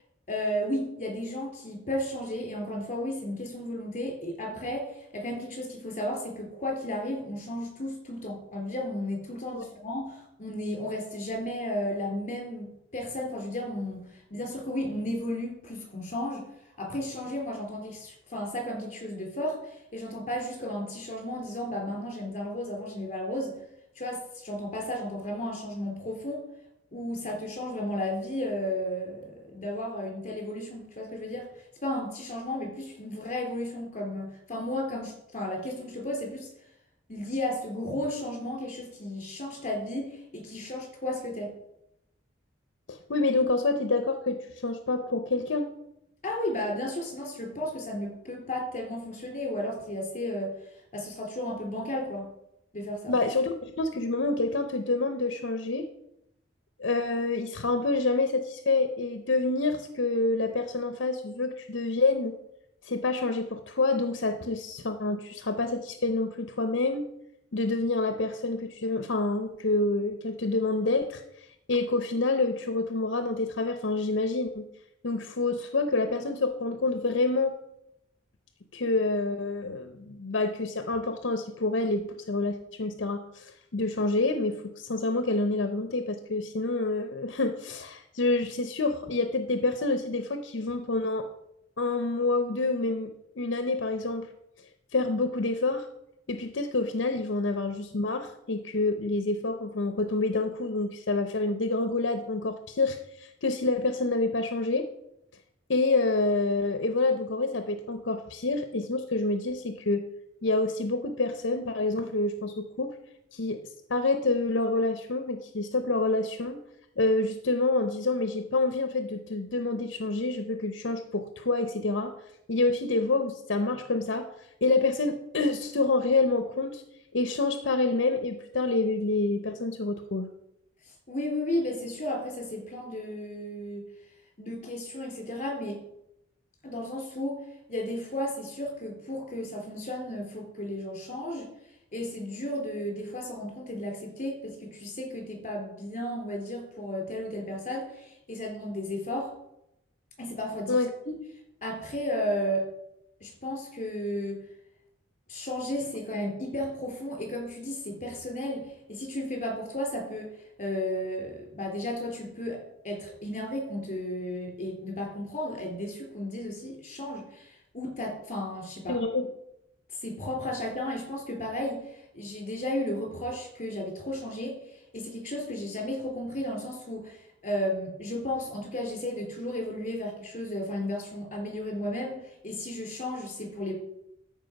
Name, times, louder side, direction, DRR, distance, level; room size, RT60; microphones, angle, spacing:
voice 1, 0.3-16.4 16.8-23.6 24.0-26.4 26.9-31.5 31.8-36.5 37.1-41.5 46.2-50.5 50.9-52.3 52.7-53.1 131.1-133.8 134.4-135.8 136.6-137.4 137.7-141.5 141.9-149.3 150.2-150.8 151.1-151.2 151.6-152.7 153.2-154.4 155.3-169.0 169.9-174.6 174.9-183.7, left 1 dB, 40° left, 1 dB, 3.8 m, -34 dB
voice 2, 42.9-44.4 44.6-45.7 53.1-55.9 56.8-62.3 62.8-67.1 67.5-74.6 75.0-77.5 78.7-91.3 91.8-94.3 94.9-95.9 96.3-104.9 105.7-110.0 110.4-112.9 113.3-113.6 113.9-116.6 117.0-122.1 122.5-124.3 124.6-126.8 127.1-130.3 150.7-150.9 168.9-169.3, left 3 dB, 75° left, 8 dB, 0.7 m, -27 dB
13.0 x 5.3 x 5.3 m, 0.81 s
head